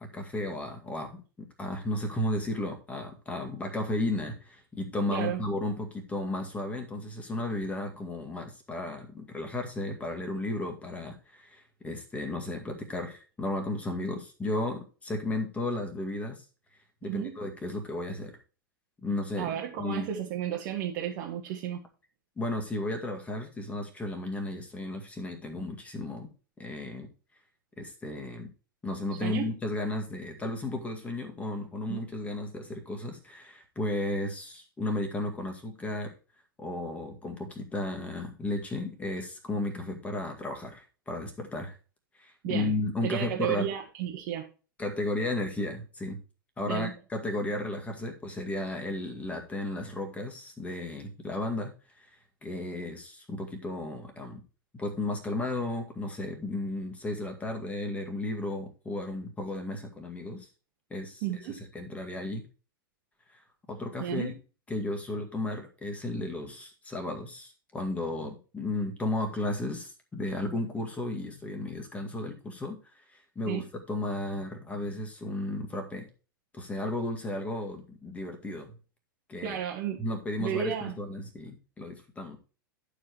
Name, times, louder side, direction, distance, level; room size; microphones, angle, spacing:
voice 1, 0.0-16.4 17.0-18.4 19.0-19.5 19.8-20.1 22.4-26.3 26.6-27.1 27.8-28.5 28.8-36.1 36.6-41.7 42.2-43.7 44.8-46.2 46.6-52.1 52.4-54.4 54.7-60.5 60.9-61.2 61.5-62.5 63.7-64.3 64.7-72.8 73.1-76.1 76.5-78.8 79.3-79.6 80.0-82.4, left 2 dB, 10° left, 1.9 m, -34 dB
voice 2, 5.1-5.4 17.0-17.4 19.4-21.8 29.1-29.5 31.9-32.0 42.4-42.7 43.0-44.4 46.7-46.9 61.2-61.6 64.0-64.4 73.4-73.6 79.4-80.0 80.4-81.0, right 9 dB, 40° right, 1.3 m, -33 dB
11.0 x 5.0 x 4.6 m
figure-of-eight pair, 100°, 12 cm